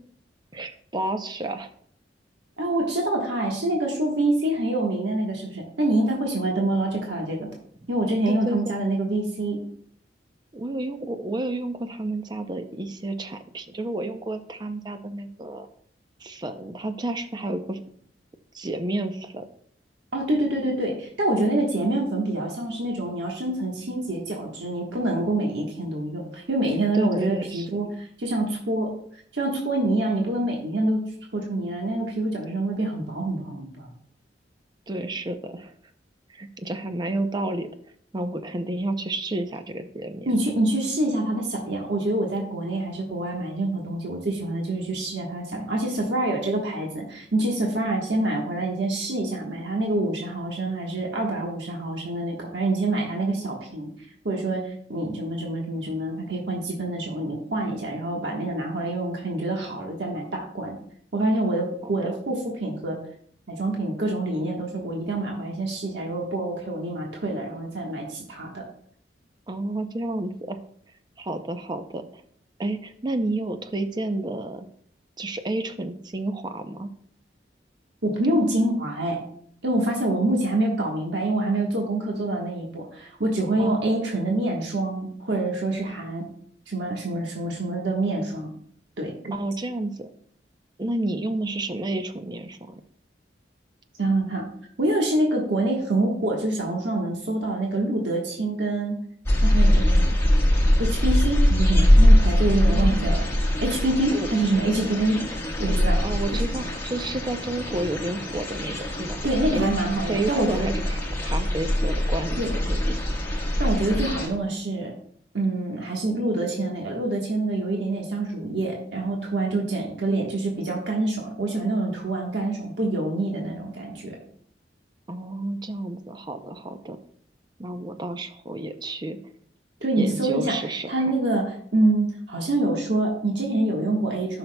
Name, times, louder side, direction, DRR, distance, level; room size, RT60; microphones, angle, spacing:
voice 1, 0.5-1.7 8.3-8.6 10.5-15.7 16.2-17.8 18.5-19.4 26.9-27.7 34.9-35.7 36.3-37.7 38.1-40.3 61.8-62.2 69.5-70.6 71.2-72.2 72.6-74.7 75.2-76.9 83.6-83.8 89.3-90.1 90.8-92.8 102.7-103.1 104.1-104.3 106.0-109.2 109.5-109.7 110.1-112.4 112.7-112.8 125.1-127.0 127.6-129.2 130.0-130.9, right 2 dB, 25° right, 8 dB, 0.5 m, -30 dB
voice 2, 2.6-7.5 7.9-9.6 20.1-28.9 29.3-31.0 31.3-33.9 40.3-53.9 54.2-60.8 61.1-63.0 63.5-68.7 78.0-79.2 79.6-86.2 86.7-88.5 89.0-89.3 94.0-94.5 94.8-99.0 99.4-100.1 100.8-103.3 103.6-105.2 105.6-106.0 109.2-110.7 112.4-112.5 113.6-114.9 115.3-124.2 129.8-134.4, right 2 dB, 75° right, -1 dB, 1.3 m, -26 dB
sound 1, 99.3-114.3, left 1 dB, 15° left, 1.3 m, -22 dB
13.0 x 5.8 x 2.2 m, 0.62 s
head